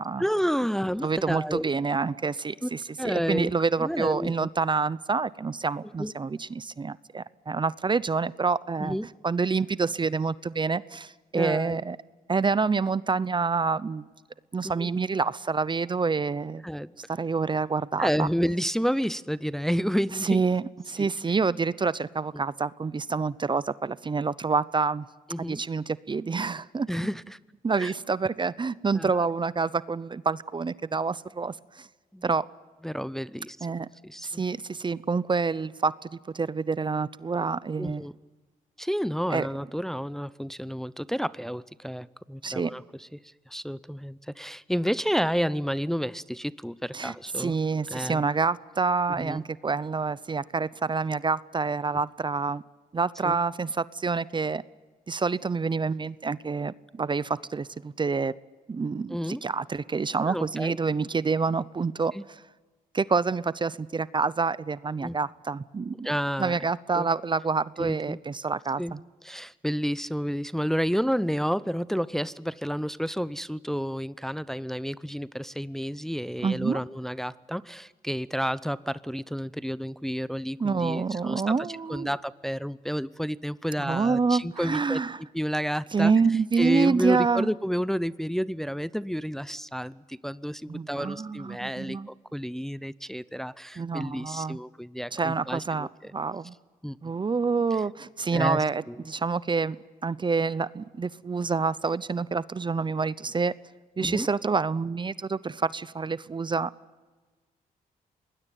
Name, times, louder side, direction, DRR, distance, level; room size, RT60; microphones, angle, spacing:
voice 1, 0.2-1.7 2.6-2.7 3.0-3.5 3.8-4.5 6.0-6.1 8.8-9.1 11.3-11.8 14.8-14.9 16.6-16.9 18.0-20.4 21.0-21.1 22.3-22.4 25.3-25.6 26.9-27.4 27.8-27.9 28.9-29.2 32.1-32.2 32.8-33.7 34.0-34.4 37.8-38.1 38.8-43.2 43.5-47.5 47.9-48.2 49.1-49.4 53.2-53.3 59.1-59.4 60.2-60.8 62.1-62.2 65.0-65.2 66.0-66.6 66.9-67.1 67.8-68.2 68.8-68.9 69.2-81.4 81.7-85.0 85.3-86.1 86.6-92.0 92.3-96.1 96.8-97.0 98.3-99.0 104.0-104.3, equal, ahead, 17 dB, 0.7 m, -30 dB
voice 2, 1.0-9.0 9.2-12.0 12.3-14.1 14.5-16.6 17.1-18.3 20.2-25.1 25.4-26.9 27.6-31.9 32.2-32.4 33.6-33.9 34.2-36.1 36.3-38.1 39.3-39.5 42.4-42.7 46.9-52.6 52.9-54.6 55.1-58.3 58.7-62.4 62.9-66.1 66.4-69.0 76.4-76.8 80.6-82.1 83.8-85.2 85.9-87.5 90.7-92.1 93.8-94.6 95.1-96.5 97.0-99.8 100.0-103.5 104.0-106.7, right 4 dB, 30° right, 19 dB, 0.7 m, -27 dB
25.0 x 20.0 x 9.2 m, 1.3 s
cardioid pair, 70°, 16 cm